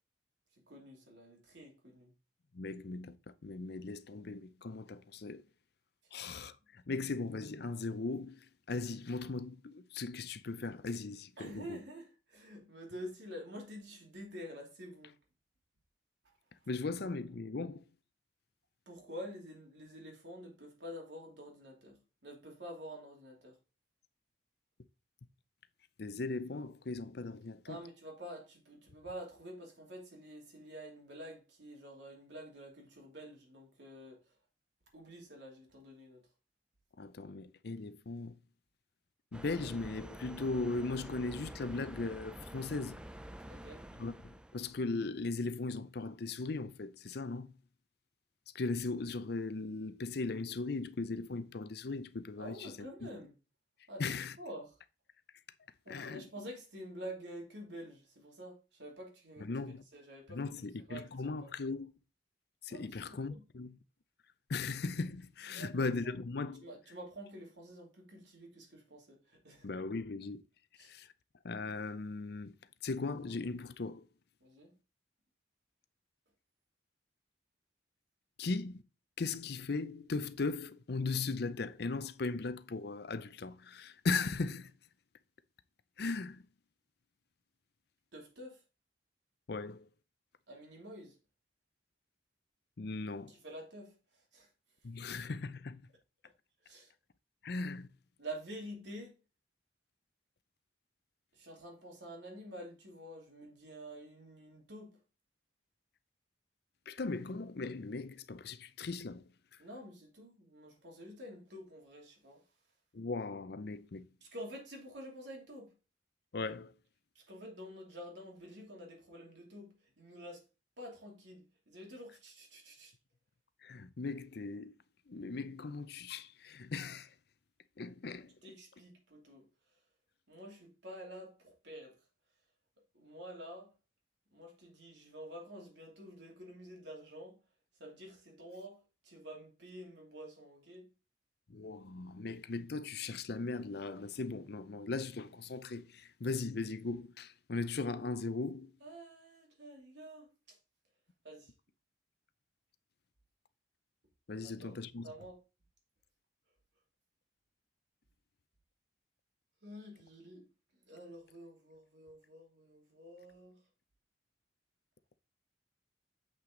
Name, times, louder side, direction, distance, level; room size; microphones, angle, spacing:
voice 1, 0.7-2.1 11.4-15.1 18.9-23.6 27.7-34.2 34.9-36.2 43.4-43.9 52.4-53.3 53.9-54.0 54.4-54.8 55.8-59.5 59.9-60.4 60.9-61.5 62.7-63.0 63.3-63.4 65.5-65.9 66.6-69.7 70.8-70.9 74.4-74.7 88.1-88.6 90.5-91.2 93.3-93.9 94.3-94.5 96.6-96.9 98.2-99.1 101.3-105.0 109.6-112.4 114.2-115.7 117.1-120.4 120.8-122.9 128.4-129.5 130.3-132.0 132.9-133.7 134.3-137.4 137.8-140.9 148.8-150.6 151.2-151.5 154.4-154.7 155.0-155.4 159.6-160.4 160.9-163.6, equal, 70° right, 2.8 m, -48 dB
voice 2, 2.5-3.2 3.4-5.4 6.1-11.8 16.7-17.8 26.0-27.8 37.0-38.4 39.3-43.0 44.0-47.5 48.5-52.7 53.0-53.1 54.0-54.4 55.9-56.2 59.4-59.8 60.3-61.9 62.6-63.8 64.5-66.7 69.6-70.4 70.8-71.1 71.4-72.6 72.8-74.1 78.4-78.8 79.2-84.7 86.0-86.4 89.5-89.9 92.8-93.3 94.8-95.8 97.4-97.9 106.9-109.3 112.9-114.1 116.3-116.7 123.6-124.7 125.1-127.1 127.8-128.5 141.5-148.7 154.3-155.1, left 3 dB, 55° left, 0.6 m, -38 dB
sound 1, 39.3-44.9, right 1 dB, 5° right, 0.4 m, -48 dB
7.8 x 5.8 x 3.8 m
head